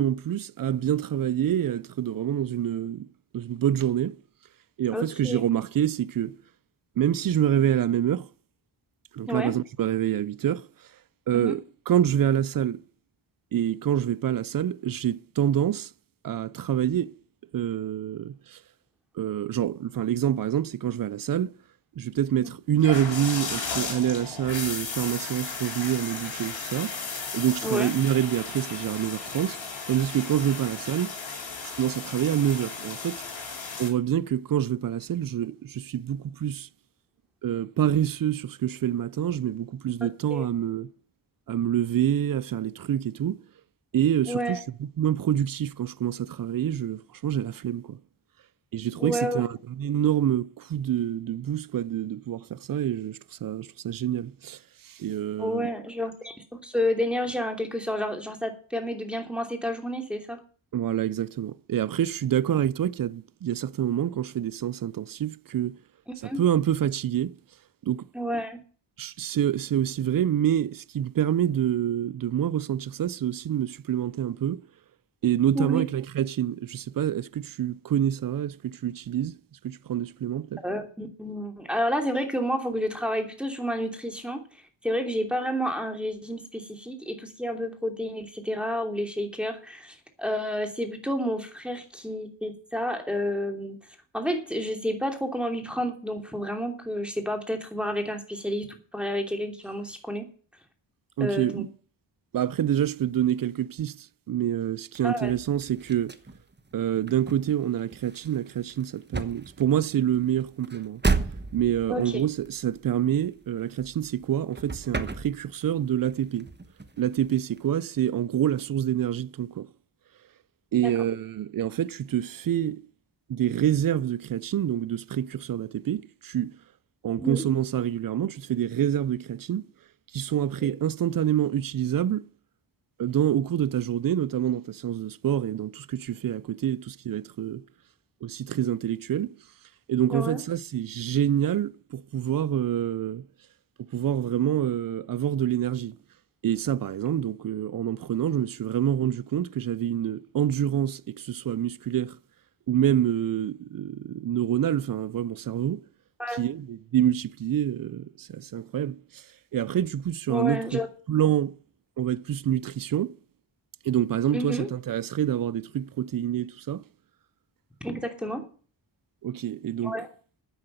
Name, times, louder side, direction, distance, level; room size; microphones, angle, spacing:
voice 1, 0.0-3.1 3.3-4.2 4.8-6.4 7.0-8.3 9.1-10.7 11.3-12.8 13.5-15.9 16.2-17.1 17.5-18.6 19.2-21.5 22.0-26.9 27.3-29.6 29.9-31.1 31.8-33.2 33.8-36.7 37.4-40.9 41.5-43.4 43.9-48.0 48.7-55.7 60.7-65.8 66.2-67.4 67.8-68.1 69.0-74.6 75.2-79.4 79.6-80.6 101.2-101.7 102.3-106.2 106.7-111.0 111.5-116.5 117.0-119.7 120.7-122.8 123.3-126.5 127.0-129.7 130.1-132.3 133.0-137.6 138.2-139.3 139.9-143.3 143.8-146.0 146.4-152.2 152.7-155.8 156.3-159.2 159.5-160.8 161.1-161.6 162.0-163.2 163.8-166.8 169.2-170.0, right 10 dB, 45° right, 0.5 m, -27 dB
voice 2, 4.9-5.4 9.3-9.5 11.3-11.6 27.6-27.9 40.0-40.4 44.3-44.6 49.0-49.4 55.4-60.4 66.2-66.4 68.1-68.6 75.5-75.8 80.6-84.4 84.8-93.8 94.1-100.2 101.2-101.7 105.0-105.3 111.9-112.2 120.8-120.9 127.2-127.4 130.6-130.7 140.1-140.4 156.2-156.4 160.3-160.9 164.3-164.7 167.8-168.4 169.8-170.1, equal, ahead, 2.9 m, -30 dB
turning on shower, 22.8-33.9, left 4 dB, 65° left, 4.6 m, -35 dB
sound 1, 104.9-114.3 114.5-115.8 116.1-117.6, right 3 dB, 20° right, 1.2 m, -34 dB
10.0 x 7.6 x 9.0 m
cardioid pair, 55°, 49 cm